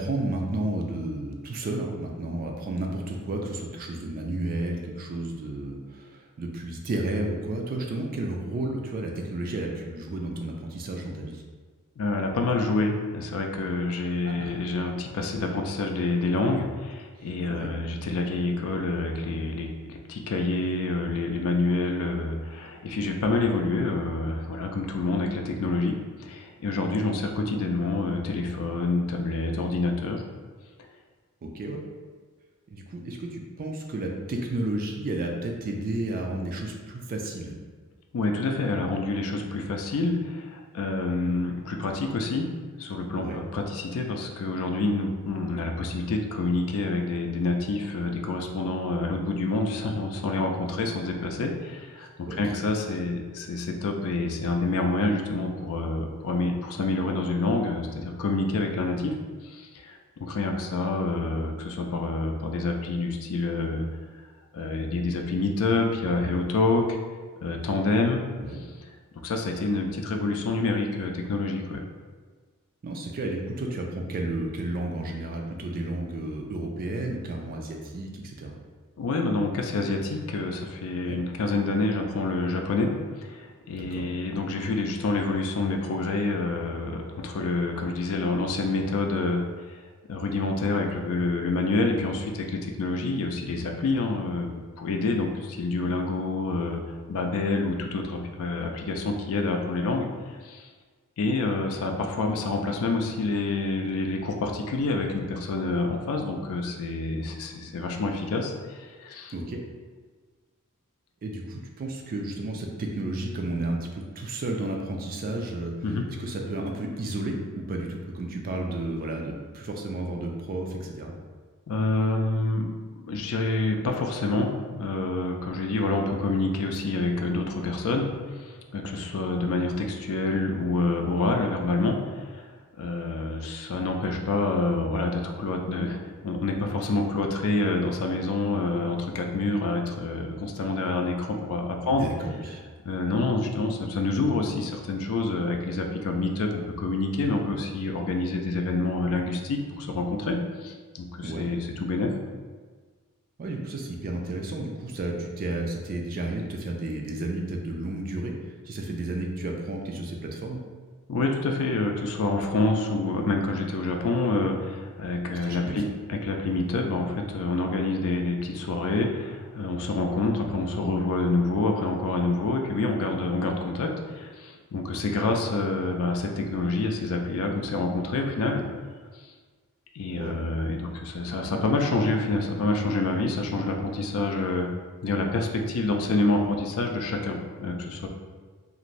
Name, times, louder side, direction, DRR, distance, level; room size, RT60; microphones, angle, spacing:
voice 1, 0.0-11.4 14.2-14.5 17.5-17.7 31.4-31.8 32.7-37.5 43.2-43.4 52.3-52.4 68.4-68.6 72.8-78.5 81.0-81.2 83.8-84.1 109.3-109.6 111.2-115.7 116.2-121.1 141.9-142.6 151.2-151.5 153.4-158.3 158.6-160.6 165.4-165.8 180.2-180.4, right 2 dB, 40° right, 1 dB, 0.3 m, -32 dB
voice 2, 12.0-30.2 38.1-42.5 42.8-59.1 59.4-63.8 64.5-66.8 67.4-68.2 68.5-68.7 69.2-71.8 79.0-82.9 83.2-89.5 90.1-94.5 94.7-96.8 97.1-100.1 100.4-100.7 101.2-109.3 115.8-116.0 121.7-122.7 123.1-132.5 132.8-142.1 142.8-152.1 161.1-178.6 179.9-184.7 185.0-188.1, left 3 dB, 65° left, 3 dB, 0.4 m, -27 dB
2.5 x 2.5 x 3.0 m, 1.5 s
head